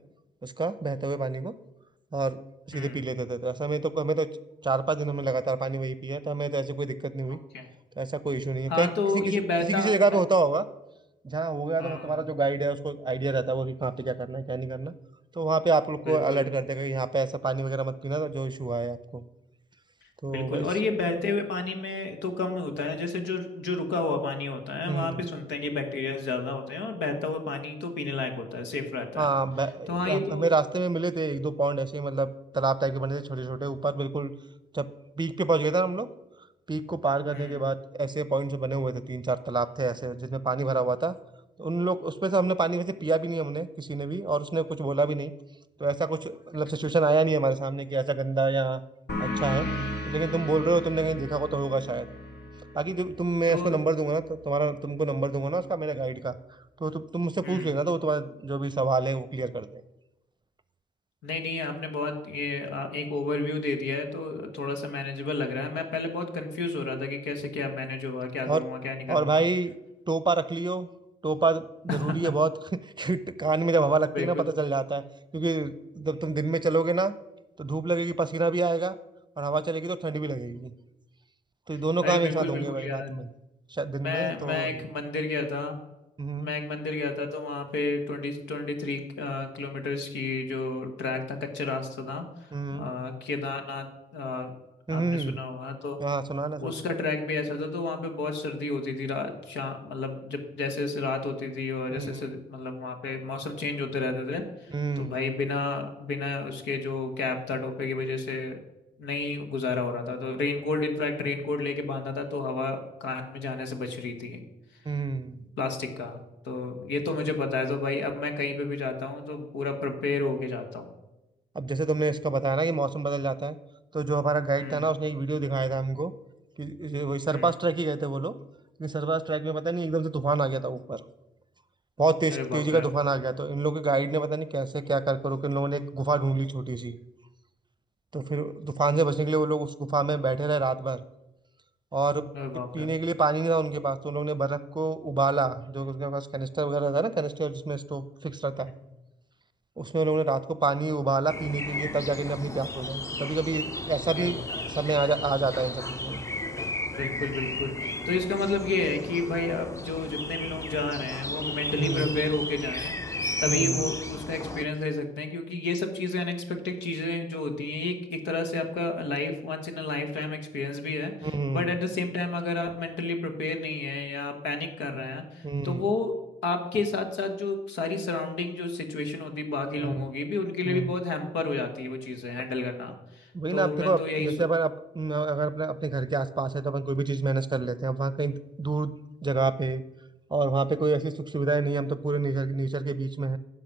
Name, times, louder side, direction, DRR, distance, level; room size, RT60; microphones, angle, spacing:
voice 1, 0.4-1.5 2.1-2.4 2.7-4.3 4.6-7.4 8.0-8.9 9.1-10.6 11.2-14.9 15.3-19.2 20.2-20.7 24.9-25.2 29.2-34.3 34.7-34.9 35.2-36.1 36.7-41.1 41.6-45.3 45.8-48.8 49.2-49.7 50.0-52.1 52.7-56.4 56.8-59.8 68.5-68.6 69.1-69.7 70.1-70.9 71.2-75.0 75.3-77.1 77.6-78.9 79.4-80.7 81.7-83.3 83.7-84.8 86.2-86.5 92.5-92.9 94.9-95.4 96.0-96.8 101.9-102.2 104.7-105.1 114.9-115.4 121.5-123.6 123.9-126.1 126.6-128.3 128.8-131.0 132.0-137.0 138.1-141.0 141.9-142.3 142.7-148.7 149.8-156.2 161.7-162.1 163.5-163.8 171.2-171.7 175.4-175.8 179.8-180.1 180.6-180.9 183.3-188.9 189.2-189.8 190.3-193.4, right 3 dB, 25° right, 16 dB, 0.7 m, -27 dB
voice 2, 8.7-10.2 11.8-12.2 16.0-16.5 20.0-29.3 29.9-30.5 37.3-37.6 53.5-53.8 57.4-57.7 61.2-69.4 71.9-72.3 74.1-74.5 82.0-83.2 84.0-85.8 86.4-93.9 94.1-94.5 94.9-96.0 96.6-108.6 109.0-114.4 115.6-120.9 124.6-124.9 127.3-127.5 132.3-132.9 142.3-142.9 154.2-154.7 157.0-162.9 163.4-176.1 176.4-184.5, left 3 dB, 85° left, 6 dB, 1.2 m, -31 dB
sound 1, 49.1-54.3, left 1 dB, 65° left, 2.0 m, -35 dB
sound 2, 151.3-164.7, left 2 dB, 15° left, 0.8 m, -34 dB
10.0 x 6.0 x 6.0 m, 0.95 s
hypercardioid pair, 45°, 18 cm